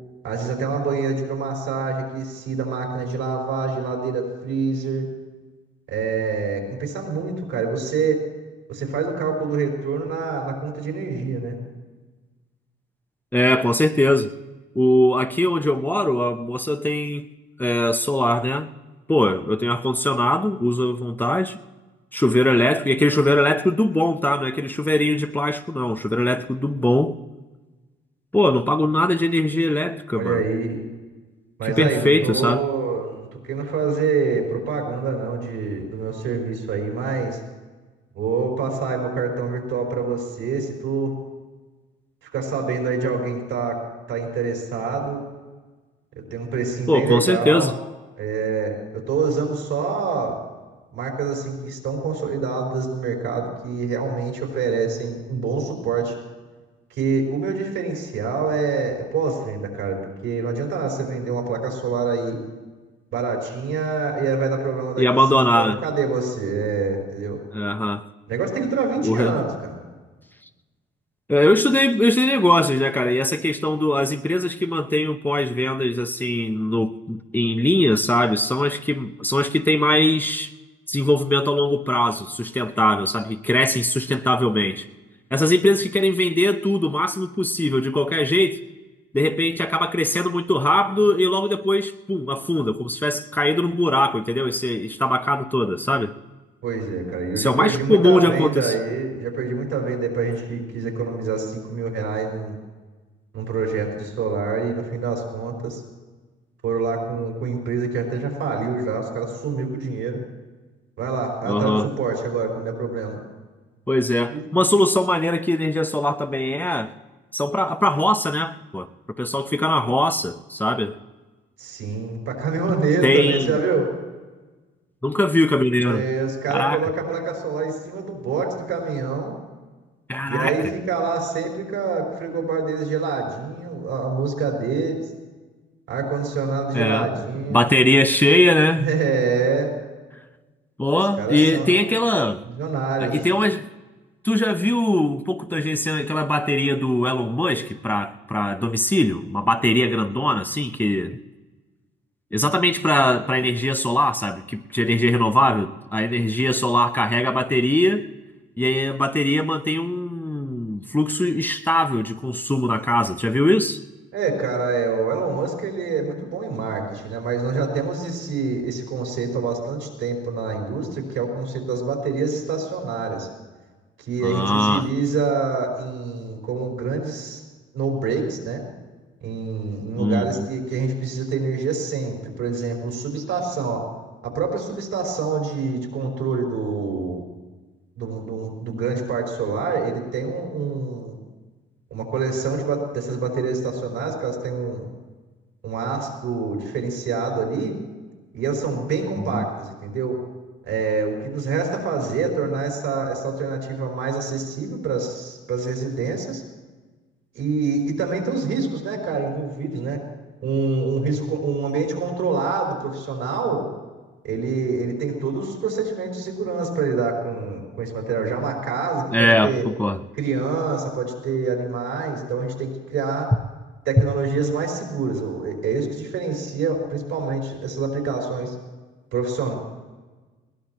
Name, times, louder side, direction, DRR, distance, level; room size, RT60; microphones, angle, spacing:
voice 1, 0.2-5.0 5.9-8.2 8.7-11.6 30.1-30.8 31.6-37.4 38.1-41.1 42.3-43.8 44.1-45.2 46.1-47.7 48.2-50.4 50.9-56.1 57.0-60.0 60.2-62.4 63.1-65.0 65.3-67.4 68.3-69.7 96.6-102.6 103.3-105.8 106.6-110.2 111.0-113.2 114.3-114.6 121.6-123.9 125.8-129.4 130.3-135.0 135.9-137.6 138.8-139.7 141.2-141.8 142.5-143.2 164.1-173.3 174.1-177.4 177.7-178.6 179.2-183.9 184.2-187.2 188.0-191.2 191.9-194.9 195.6-197.7 198.3-200.2 200.7-206.4 207.3-210.0 210.4-213.7 214.2-219.7 220.2-223.3 223.8-228.5 229.1-229.6, right 5 dB, 85° right, 0 dB, 4.8 m, -25 dB
voice 2, 13.3-14.3 14.7-17.3 17.6-18.7 19.1-21.6 22.1-27.2 28.3-30.4 31.6-32.7 46.9-47.7 65.0-65.8 67.5-68.0 69.0-69.4 71.3-80.5 80.9-84.9 85.3-88.6 89.1-96.1 97.3-98.7 111.4-111.9 113.9-116.9 117.3-118.9 119.2-121.0 123.0-123.5 125.0-126.1 126.5-126.8 130.1-130.6 136.7-137.1 137.5-138.9 140.8-142.4 143.0-143.7 144.2-151.2 152.3-158.1 158.6-163.8 174.2-174.9 180.0-180.5 199.3-199.4 219.1-220.0, left 1 dB, 10° left, 9 dB, 0.7 m, -21 dB
21.5 x 17.5 x 3.0 m, 1.2 s
cardioid pair, 90°, 20 cm